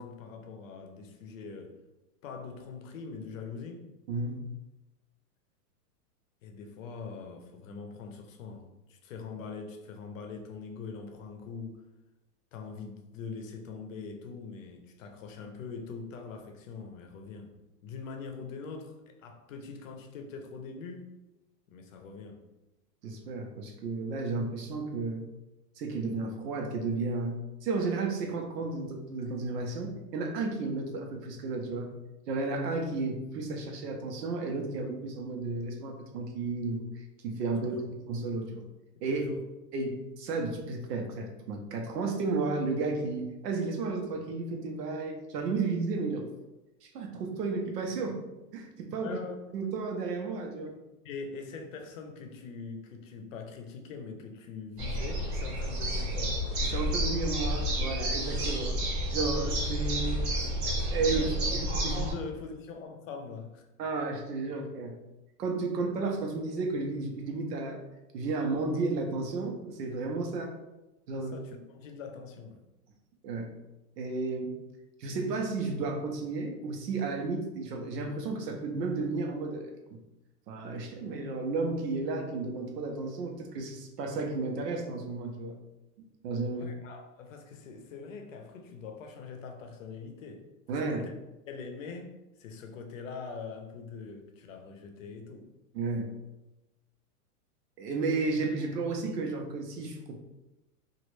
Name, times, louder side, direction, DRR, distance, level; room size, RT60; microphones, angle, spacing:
voice 1, 0.0-1.8 2.2-3.9 6.4-11.8 12.5-17.6 17.8-21.1 21.7-22.4 37.6-37.8 39.1-39.4 49.0-49.4 50.6-50.7 51.0-56.5 60.4-60.5 61.0-61.4 61.9-63.7 71.2-72.6 86.5-90.5 90.9-91.1 91.5-95.5, left 5 dB, 55° left, 4 dB, 0.6 m, -43 dB
voice 2, 4.1-4.4 23.0-25.2 25.8-31.9 32.3-36.9 37.2-37.8 38.1-38.6 39.0-39.2 39.7-46.3 46.8-48.2 48.5-49.2 49.5-50.7 56.7-58.8 59.1-60.3 60.9-61.3 61.5-62.0 63.8-65.0 65.4-67.8 68.1-70.6 71.1-71.3 73.2-73.5 74.0-74.6 75.0-80.0 80.5-85.5 86.2-86.7 90.7-91.1 95.7-96.1 97.8-100.2, right 3 dB, 90° right, 3 dB, 0.8 m, -33 dB
spring morning, 54.8-62.1, right 1 dB, 35° right, 0.5 m, -30 dB
2.9 x 2.4 x 3.1 m, 0.99 s
supercardioid pair, 160°, 47 cm